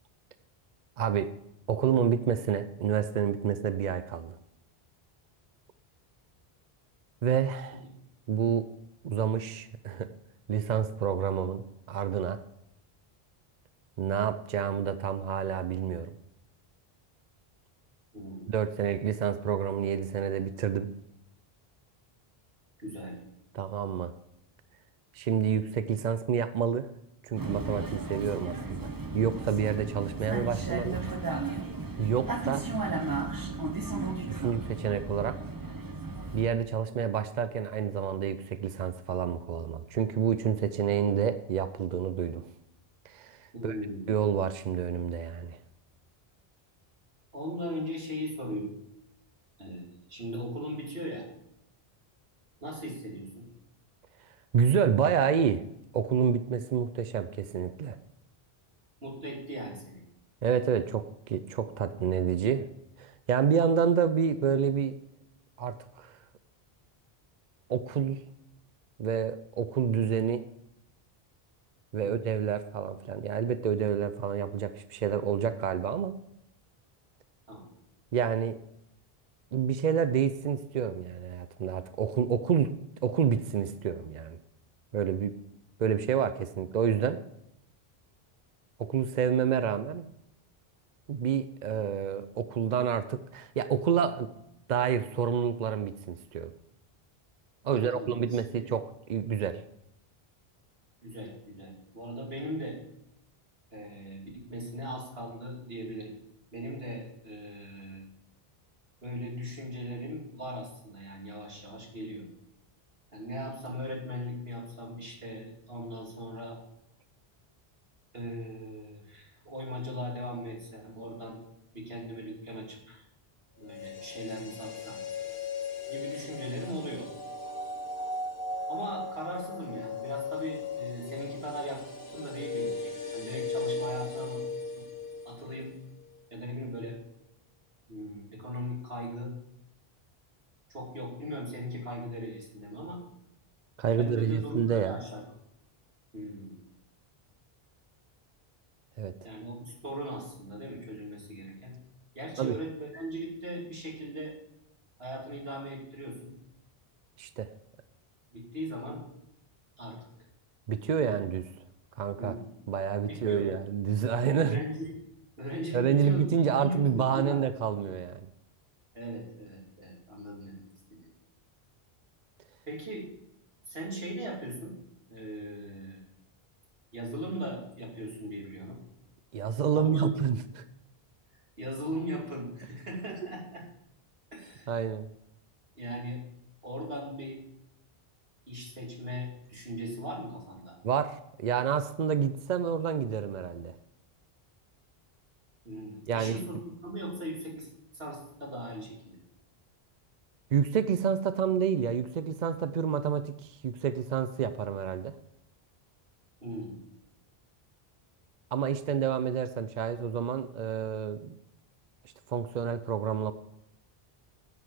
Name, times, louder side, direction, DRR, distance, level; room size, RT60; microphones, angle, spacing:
voice 1, 1.0-1.3 1.7-4.4 7.2-7.8 8.3-8.7 9.0-10.1 10.5-12.4 14.0-16.1 18.5-20.9 23.5-24.1 25.1-26.9 27.2-31.0 32.0-32.7 34.3-35.4 36.3-42.5 43.1-43.7 44.1-45.6 54.5-55.6 55.9-58.0 60.4-62.7 63.0-64.9 65.6-66.2 67.7-68.2 69.0-70.4 71.9-76.1 78.1-78.6 79.5-82.7 83.0-84.4 84.9-85.4 85.8-87.2 88.8-90.0 91.1-94.3 94.7-96.5 97.6-99.6 143.8-145.0 149.0-149.1 152.4-152.6 157.2-157.5 160.7-161.5 162.0-162.3 162.7-164.6 165.7-168.3 179.3-180.4 184.7-185.1 190.8-193.8 196.1-196.4 200.5-205.2 208.5-211.4 212.3-213.3, right 8 dB, 55° right, 12 dB, 0.6 m, -28 dB
voice 2, 18.1-18.5 22.8-23.2 43.5-44.1 47.3-48.7 49.6-49.8 50.1-51.3 52.6-53.5 59.0-60.0 72.0-72.2 77.5-77.7 97.7-98.7 101.0-102.8 103.7-106.2 106.5-108.0 109.0-112.3 113.1-116.6 118.1-121.4 121.7-123.0 123.6-125.0 125.9-127.1 128.7-131.8 132.1-134.4 134.8-134.9 135.2-135.7 136.3-137.0 137.9-139.3 140.7-143.0 144.0-145.2 146.1-146.5 149.2-151.8 152.1-154.3 155.0-156.3 158.3-159.1 159.8-160.1 161.1-161.2 162.2-162.4 163.1-163.5 164.4-165.0 165.4-166.3 166.6-167.4 168.9-170.6 170.9-171.1 172.7-173.1 173.7-174.8 175.1-176.0 176.9-178.8 179.7-180.2 181.6-183.6 184.3-184.8 185.8-186.2 186.6-187.4 188.5-190.7 195.6-199.2 206.4-206.8, equal, 70° right, -2 dB, 3.2 m, -38 dB
Vehicle, 27.4-36.5, right 3 dB, 25° right, 0.7 m, -34 dB
sound 1, 123.6-135.7 136.0-136.1, left 3 dB, 55° left, 1.5 m, -37 dB
10.5 x 7.9 x 4.8 m, 0.79 s
omnidirectional pair, 1.0 m